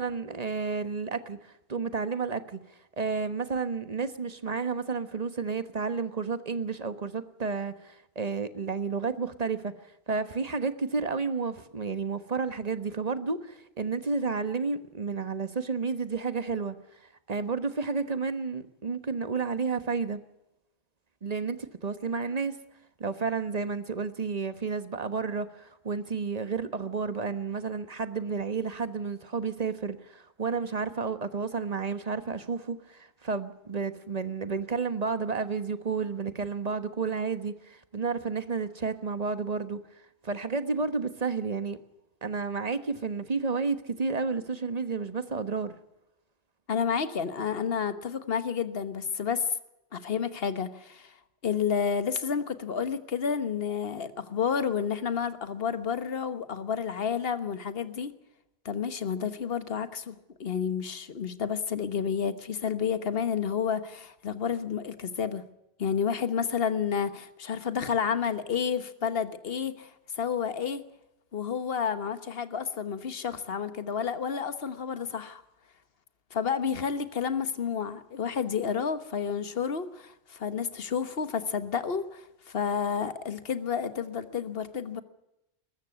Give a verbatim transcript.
مثلا آه، الاكل، تقوم متعلمه الاكل. آه، مثلا ناس مش معاها مثلا فلوس ان هي تتعلم كورسات انجليش او كورسات آه، آه، يعني لغات مختلفه. ففي حاجات كتير قوي موف يعني موفره الحاجات دي. فبرضو ان انت تتعلمي من على السوشيال ميديا دي حاجه حلوه. آه، برضو في حاجه كمان ممكن نقول عليها فايده، لان انت بتتواصلي مع الناس. لو فعلا زي ما انت قلتي في ناس بقى بره، وانت غير الاخبار بقى ان مثلا حد من العيله، حد من صحابي سافر وانا مش عارفه أو- اتواصل معاه، مش عارفه اشوفه. فبنكلم بعض بقى فيديو كول، بنكلم بعض كول عادي، بنعرف ان احنا نتشات مع بعض برضو. فالحاجات دي برضو بتسهل يعني. انا معاكي في ان في فوائد كتير قوي للسوشيال ميديا، مش بس اضرار. انا معاكي، انا انا اتفق معاكي جدا، بس بس هفهمك حاجه. ال- لسه زي ما كنت بقولك كده ان الاخبار، وان احنا بنعرف اخبار بره واخبار العالم والحاجات دي. طب ماشي، ما ده فيه برضو عكسه. يعني مش مش ده بس الايجابيات، في سلبيه كمان، اللي هو الاخبار الم- الكذابه. يعني واحد مثلا مش عارفه دخل عمل ايه في بلد ايه، سوى ايه، وهو ما عملش حاجه اصلا، ما فيش شخص عمل كده، ولا ولا اصلا الخبر ده صح. فبقى بيخلي الكلام مسموع، واحد يقراه فينشره، فالناس تشوفه فتصدقه، فالكذبة تفضل تكبر تكبر.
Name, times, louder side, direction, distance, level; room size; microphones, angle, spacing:
voice 1, 0.0-2.6 3.0-9.7 10.1-16.8 17.3-20.2 21.2-22.6 23.0-39.8 40.2-41.8 42.2-45.7, right 4 dB, 40° right, 1.3 m, -31 dB
voice 2, 46.7-49.5 49.9-51.1 51.4-58.1 58.6-65.4 65.8-70.8 71.3-75.4 76.3-85.0, left 7 dB, 70° left, 1.5 m, -30 dB
21.5 x 14.0 x 9.5 m
omnidirectional pair, 1.0 m